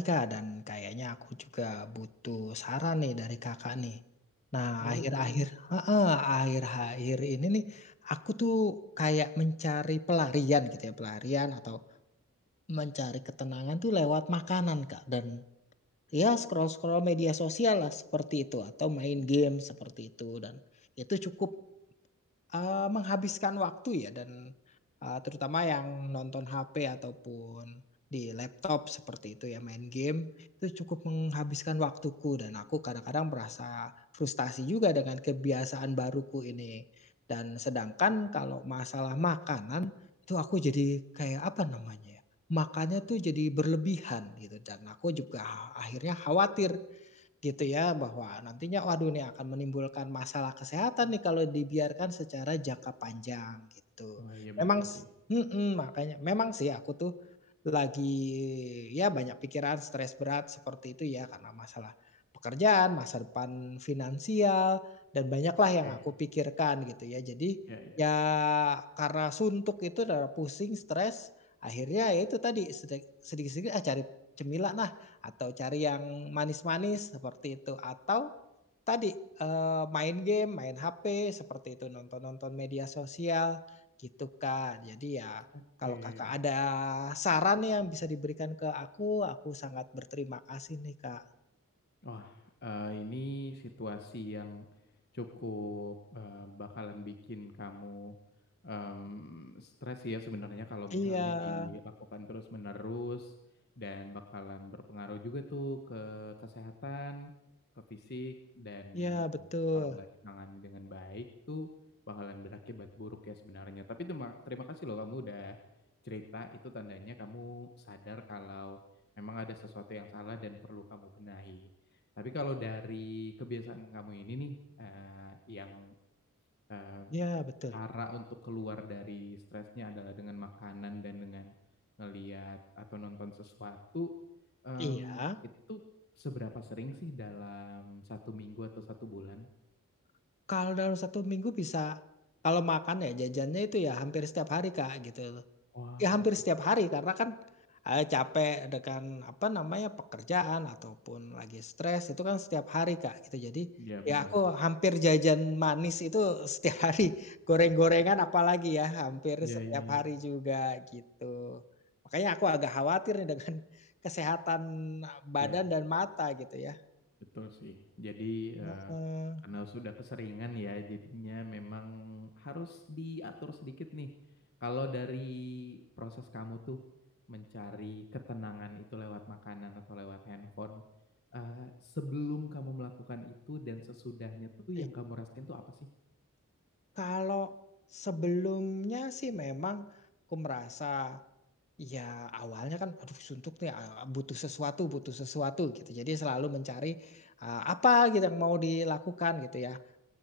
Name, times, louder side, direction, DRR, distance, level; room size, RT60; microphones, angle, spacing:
voice 1, 0.0-4.0 4.5-11.8 12.7-15.4 16.1-20.6 21.0-21.5 22.5-24.5 25.0-27.8 28.1-30.3 30.6-36.8 37.3-39.9 40.3-42.2 42.5-46.8 47.4-53.7 54.0-54.2 54.6-55.0 55.3-57.2 57.6-61.9 62.4-64.9 65.1-67.6 68.0-71.3 71.6-74.1 74.4-78.3 78.9-83.6 84.2-85.5 85.8-91.2 100.9-101.7 108.9-110.0 127.1-127.7 134.8-135.4 140.5-142.0 142.4-145.4 146.0-147.4 147.8-153.7 154.1-161.6 162.1-163.6 164.0-166.8 168.6-169.4 184.8-184.9 187.0-187.6 187.9-189.9 190.3-191.2 191.8-199.8, left 3 dB, 30° left, 16 dB, 0.8 m, -32 dB
voice 2, 4.8-5.5 54.2-55.0 65.8-66.0 67.7-68.0 85.5-86.3 92.0-94.7 95.1-98.2 98.6-101.8 102.1-103.3 103.8-107.3 107.7-109.5 109.7-111.7 112.1-115.6 116.0-118.8 119.2-125.9 126.7-127.2 127.7-131.5 132.0-134.1 134.6-135.2 135.7-135.8 136.1-139.5 145.7-146.2 153.8-154.3 159.4-160.0 165.4-165.6 167.3-168.9 169.4-174.1 174.6-176.8 177.3-180.8 181.3-185.8, left 2 dB, 45° left, 7 dB, 1.4 m, -42 dB
21.5 x 17.0 x 8.2 m, 0.91 s
head